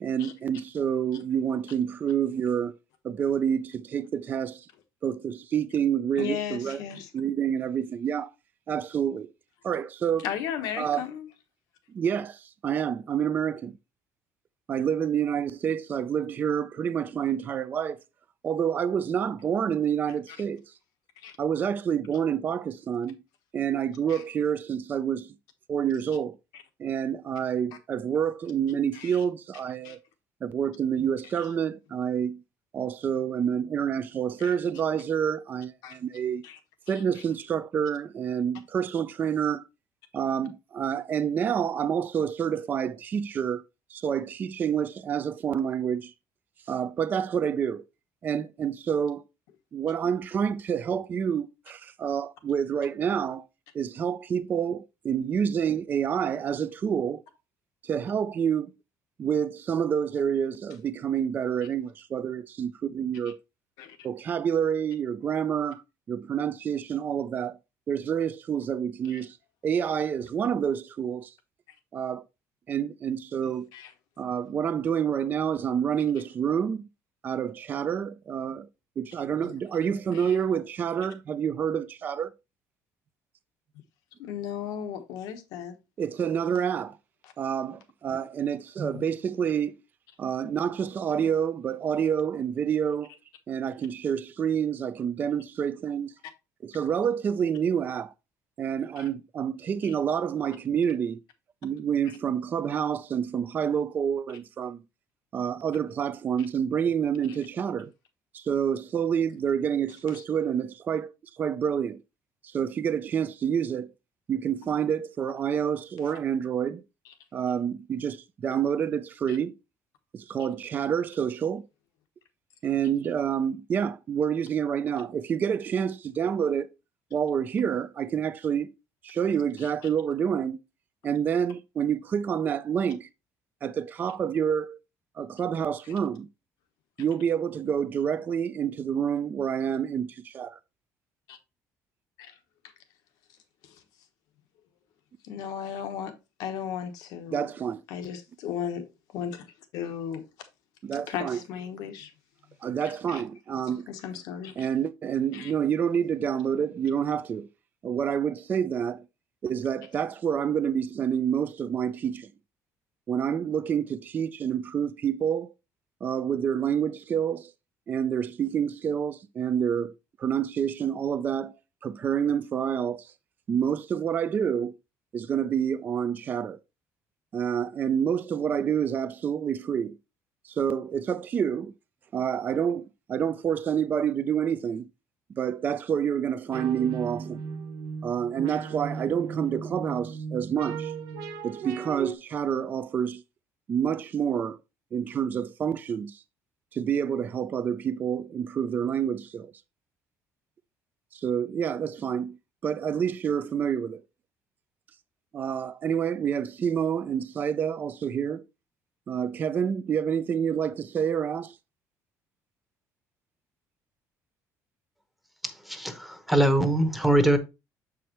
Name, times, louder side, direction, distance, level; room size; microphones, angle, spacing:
voice 1, 0.0-2.7 3.0-4.7 5.0-6.8 7.1-8.3 8.7-9.3 9.6-10.2 10.8-11.0 11.9-13.8 14.7-18.0 18.4-20.6 21.4-23.2 23.5-25.3 25.7-26.4 26.8-30.0 30.4-32.4 32.7-36.4 36.9-39.6 40.1-43.6 43.9-46.1 46.7-47.8 48.2-49.2 49.7-53.5 53.7-57.2 57.8-58.7 59.2-63.4 64.0-67.6 67.9-69.4 69.6-71.3 71.9-72.2 72.7-73.7 74.2-76.8 77.2-78.7 79.0-82.3 86.0-87.0 87.4-89.7 90.2-93.1 93.5-96.1 96.6-98.1 98.6-101.2 101.6-104.8 105.3-107.9 108.3-112.0 112.4-113.9 114.3-116.8 117.3-119.5 120.1-121.6 122.6-126.7 127.1-128.7 129.0-130.6 131.0-133.1 133.6-134.8 135.2-136.3 137.0-140.6 147.3-147.8 150.8-151.4 152.6-153.9 154.6-157.5 157.8-159.0 159.4-162.3 163.1-165.5 166.0-167.5 167.9-169.9 170.2-173.1 173.5-174.7 175.1-176.6 177.3-180.0 180.4-181.7 182.1-184.9 185.4-187.4 188.0-190.9 191.4-193.2 193.7-194.6 194.9-196.2 196.7-199.5 201.1-202.4 202.6-204.0 205.3-208.4 209.1-211.6, right 8 dB, 30° right, 0.3 m, -28 dB
voice 2, 6.1-7.1 10.2-11.3 20.3-20.4 21.2-21.4 24.1-24.2 26.5-26.6 28.9-29.2 29.8-30.0 31.2-31.5 34.4-34.5 35.8-36.0 36.4-36.6 36.9-37.2 63.8-64.1 69.1-69.2 73.7-73.9 79.4-79.5 80.1-80.4 84.2-85.8 87.2-87.3 88.9-89.1 99.0-99.1 99.8-99.9 102.1-102.2 107.3-107.4 110.1-110.2 117.0-117.1 119.3-119.4 129.6-129.7 135.8-135.9 141.3-141.4 142.2-142.4 143.6-143.8 145.2-147.5 147.9-150.2 151.1-152.1 152.8-153.2 153.9-154.7 155.3-155.5, left 8 dB, 90° left, 1.1 m, -36 dB
sound 1, 186.5-192.1, right 6 dB, 80° right, 0.7 m, -36 dB
voice 3, 215.4-217.4, right 1 dB, ahead, 0.8 m, -23 dB
6.9 x 4.7 x 3.0 m
cardioid pair, 155°, 6 cm